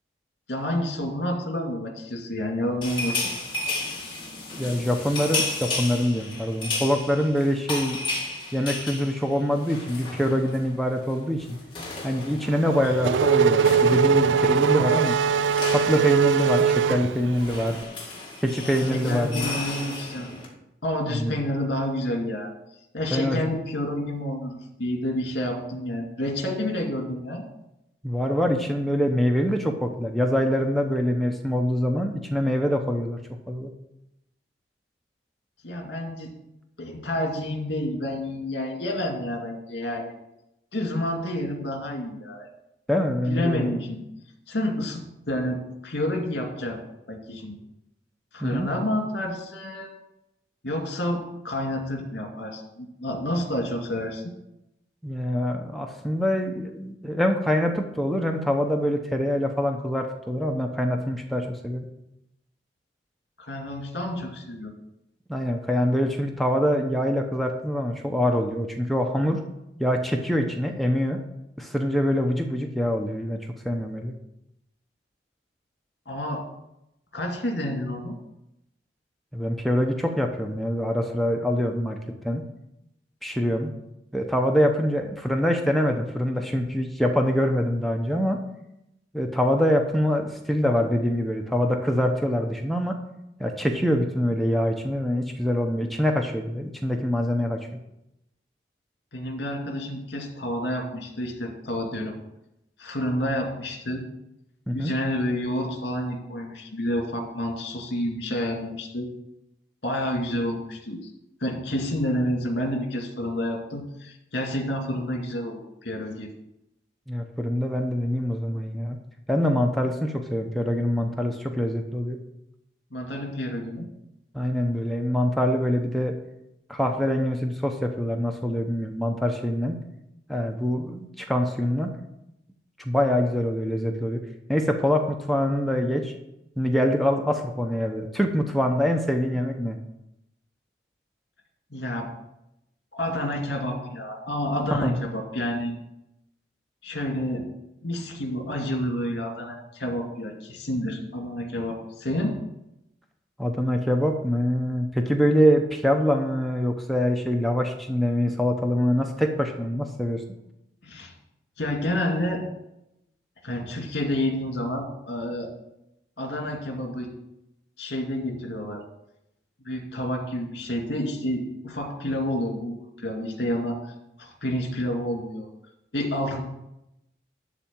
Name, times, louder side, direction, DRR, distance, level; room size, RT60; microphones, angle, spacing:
voice 1, 0.5-3.2 18.9-20.3 20.8-22.5 22.9-27.4 35.6-36.3 36.8-40.1 40.7-42.5 43.3-44.0 44.5-45.0 45.3-46.8 47.1-47.6 48.3-49.9 50.6-54.2 63.4-64.7 76.1-76.4 77.1-78.2 99.1-102.1 102.8-104.0 104.7-109.1 109.8-111.1 111.4-116.3 122.9-123.9 141.7-142.1 142.9-145.8 146.8-147.5 147.8-152.4 160.8-161.1 161.6-162.4 163.4-165.5 166.2-167.1 167.8-168.8 169.7-173.8 174.2-175.5 175.9-176.4, left 1 dB, 70° left, 2 dB, 2.2 m, -29 dB
sound 1, 2.8-10.7 10.9-11.1 11.4-20.5, left 2 dB, 25° left, 2.0 m, -34 dB
voice 2, 4.6-8.0 8.5-11.6 12.0-15.2 15.7-17.8 18.4-19.6 21.1-21.3 23.1-23.5 28.0-33.2 33.5-33.7 42.9-43.7 48.4-48.7 55.0-61.9 65.3-69.4 69.8-71.2 71.6-73.4 73.6-74.1 79.3-82.0 82.2-82.4 83.2-83.7 84.1-88.4 89.1-93.0 93.4-97.7 104.7-104.9 117.1-119.0 119.3-122.2 124.3-126.1 126.7-129.8 130.3-131.9 132.8-134.2 134.5-136.1 136.6-139.8 144.8-145.0 153.4-160.2, equal, ahead, 2 dB, 0.8 m, -24 dB
Race car auto racing / Accelerating revving vroom, 12.5-17.7, right 6 dB, 85° right, 0.4 m, -21 dB
12.0 x 4.2 x 7.6 m, 0.85 s
head